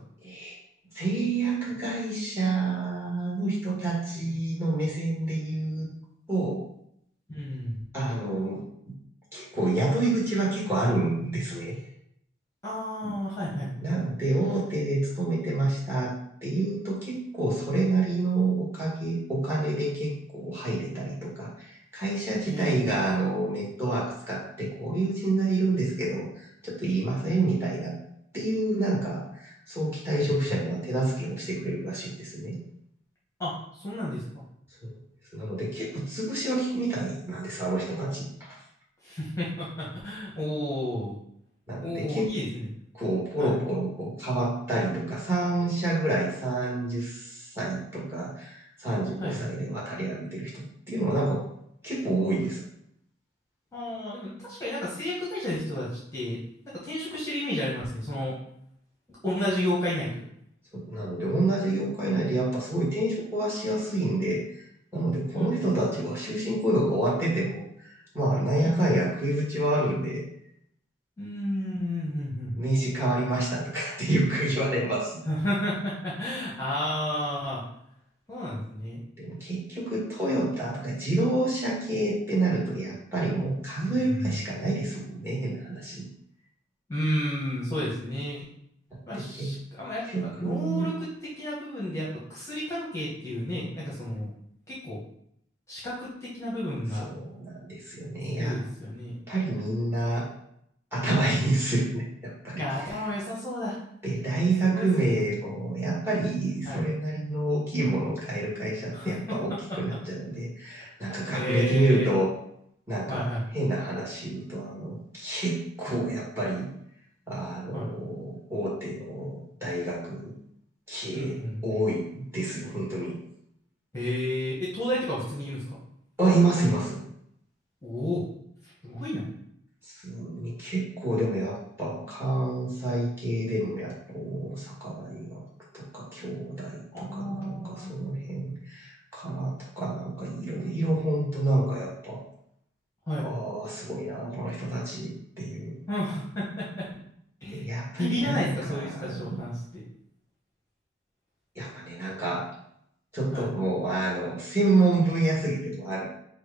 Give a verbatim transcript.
製薬会社の人たちの目線で言うと、うん。あの、結構雇い口は結構あるんですね。ああ、はいはい。なんで、表で勤めてましたっていうと、結構それなりのおかげ、お金で結構入れたりとか、会社自体があええ、のネットワーク使ってこういう人材いるんですけど、ちょっと言いませんみたいなっていうなんか、早期退職者には手助けをしてくれるらしいんですね。あ、そうなんですか。そうなんです。なので結構潰しは効くみたいなんです、あの人たち。おー、なんでおー、結いいですね。構ポロはい。ポロこう変わったりとか、さん社ぐらいさんじゅっさいとか35はい。歳で渡り歩いてる人っていうのはなんか結構多いです。ああ、でも確かになんか製薬会社の人たちって、なんか転職してるイメージありますね。その、同じ業界内でも。そうなので同じ業界内でやっぱすごい転職はしやすいんで、なのでこの人うんたちは終身雇用が終わってても、まあなんうん。うんやかんや食いぶちはあるんで、うん。うーん、うん名刺変わりましたとかってよく言われます。うん。ああ、そうなんですね。でも結局トヨタとか自動車系ってなるとやっぱりもう数えぐらいしうん。かないですもんね、変な話。うーん、そうですね。まあ、で、結しかもやっぱ、労局、力的な部分で、やっぱ薬関係っていうね、なんかその、結構、視覚的な部分がそうなんですよね。やっ強いですよね。ぱりみんな頭いいんですよね、やっぱり。あ、頭良さそうだ。で、大すごい学すごい。名もやっぱりはい。それなりの大きいものを買える会社ってやっぱ大きくなっちゃうんで、なんか学歴見るえと、なんー、はいかはい。変な話言うと、あの、結構やっぱりあの、はい。大手の大学系うんうん。多いですよ、本当に。えー、え、東大とか普通にいるんですか？あ、います、います。おおー、すごいな。普通に結構でもやっぱ関西系でもやっぱ大阪大学とか京大あとかなんかその辺からとかなんかいろいろ本当なんかやっぱ、あ、はい。ああ、すごいな、この人たちっていう。うん。でやっぱビビらないですりなんかそういう人たちと話してて。やっぱね、なんか、ちょっはい。ともう、あの、専門分野すぎて、もうあの、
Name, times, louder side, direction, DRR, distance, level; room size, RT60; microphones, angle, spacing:
voice 1, 0.2-0.6 0.9-5.9 6.3-6.6 7.9-9.0 9.3-11.8 13.0-13.1 13.8-16.1 16.4-27.9 28.3-32.6 34.8-34.9 35.3-38.6 41.7-42.3 42.9-51.5 51.8-52.6 60.7-64.6 64.9-70.2 72.6-75.2 79.2-86.1 88.9-89.5 90.1-90.9 96.9-98.6 99.3-100.2 100.9-102.9 104.0-112.3 112.9-116.7 117.3-120.3 120.9-121.4 121.6-123.2 126.2-127.0 129.8-135.4 135.7-142.2 143.2-145.8 147.5-149.4 151.5-152.5 153.1-156.0, right 2 dB, 15° right, -6 dB, 1.5 m, -28 dB
voice 2, 7.3-7.8 12.6-13.7 22.5-23.1 27.3-27.4 30.1-30.5 33.4-34.4 39.0-41.2 41.8-42.7 43.4-43.6 49.2-49.5 53.7-58.4 59.2-60.1 65.3-65.8 68.5-68.9 71.2-72.5 75.3-77.6 78.3-79.0 83.9-84.4 86.9-88.5 89.1-94.3 94.7-95.0 95.7-97.0 98.3-99.2 101.1-101.5 102.6-103.8 104.6-104.9 105.1-105.3 106.6-106.9 108.9-109.4 111.0-112.1 113.1-113.4 115.9-116.0 117.7-117.9 121.1-121.6 123.9-125.8 127.8-128.2 128.6-129.3 136.9-138.1 143.1-143.3 145.9-146.9 147.4-147.7 147.9-149.8 153.3-153.5, left 1 dB, 15° left, -7 dB, 1.1 m, -32 dB
4.4 x 2.4 x 4.7 m, 0.72 s
head